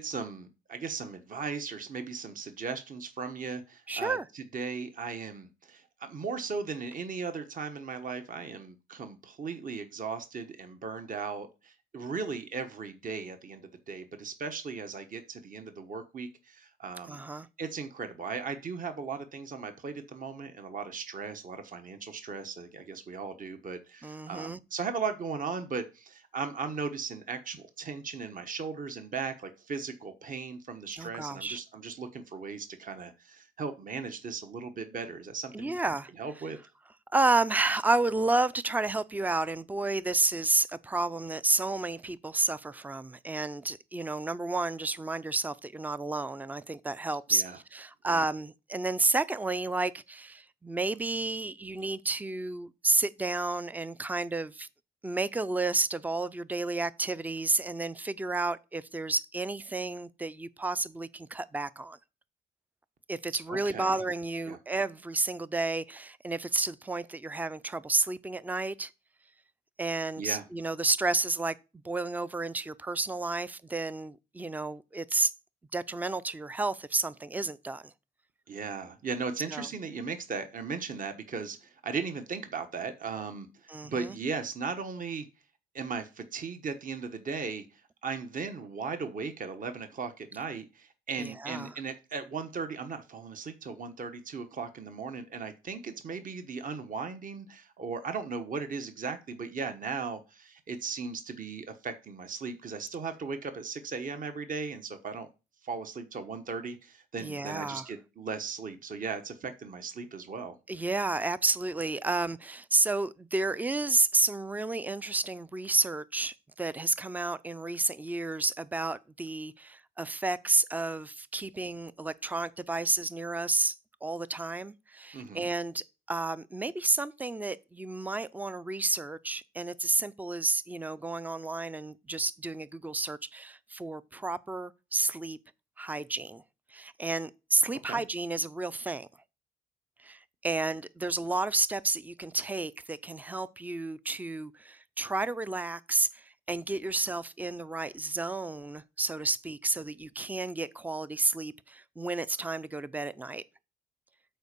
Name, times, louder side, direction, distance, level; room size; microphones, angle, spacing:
voice 1, 0.0-17.2 17.6-35.7 36.2-36.6 47.3-47.5 48.1-48.2 63.5-64.0 64.5-64.6 70.2-70.4 78.5-85.3 85.7-105.3 105.6-110.6 125.1-125.5 137.8-138.0, right 5 dB, 45° right, 1.2 m, -37 dB
voice 2, 3.9-4.3 17.1-17.5 24.0-24.6 30.9-31.6 35.5-36.1 37.1-54.7 55.0-62.0 63.1-68.9 69.8-71.5 71.8-75.3 75.7-77.9 79.5-79.7 83.7-84.2 91.2-91.7 107.2-107.9 110.7-123.8 124.0-135.4 135.8-136.4 136.7-139.1 140.0-153.4, right 3 dB, 10° right, 0.4 m, -31 dB
8.0 x 4.4 x 6.7 m
cardioid pair, 90°, 20 cm